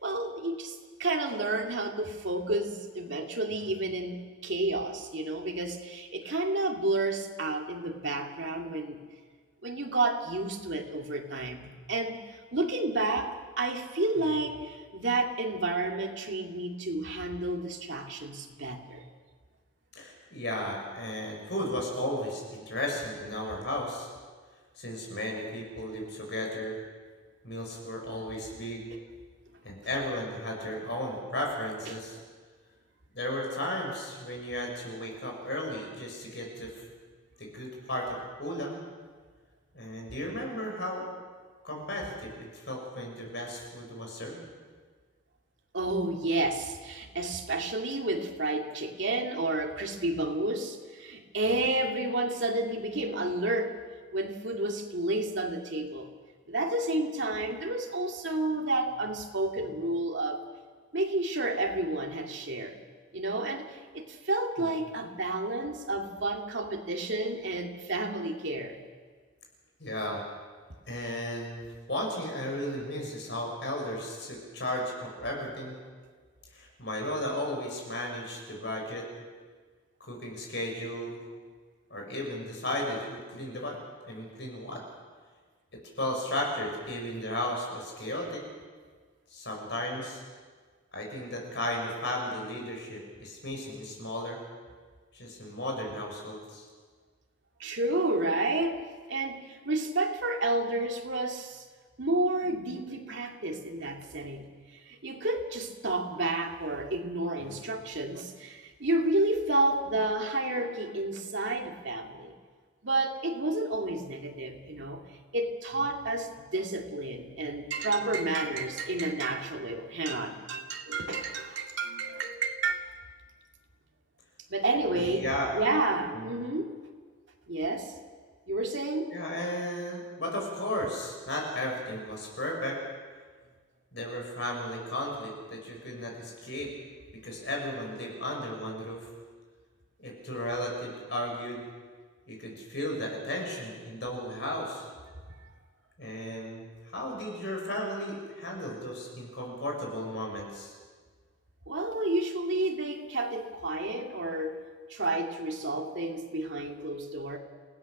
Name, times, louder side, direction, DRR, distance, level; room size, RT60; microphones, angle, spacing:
voice 1, 0.0-9.0 9.6-12.2 12.5-19.0 31.9-32.0 45.7-53.8 54.1-56.1 56.5-60.4 60.9-62.8 63.1-68.8 97.6-101.6 102.0-104.5 104.9-112.4 112.8-115.0 115.3-122.8 124.5-126.8 127.5-127.9 128.5-129.1 151.7-154.6 154.9-157.4, right 2 dB, 65° right, 2 dB, 2.3 m, -30 dB
voice 2, 19.9-24.1 24.8-26.8 27.4-28.9 29.6-32.2 33.1-36.7 37.4-38.8 39.7-41.2 41.6-44.4 51.4-51.5 64.6-64.7 69.8-70.2 70.9-71.6 71.9-75.7 76.5-79.1 80.0-81.2 81.9-83.8 84.0-84.8 85.7-88.4 89.3-90.2 90.9-94.4 95.1-96.7 107.4-107.6 125.0-125.5 126.1-126.3 129.1-132.8 133.9-136.7 137.2-139.1 140.0-141.7 142.3-144.9 146.0-150.7, left 1 dB, 60° left, 1 dB, 6.2 m, -35 dB
28.5 x 16.5 x 6.6 m, 1.5 s
head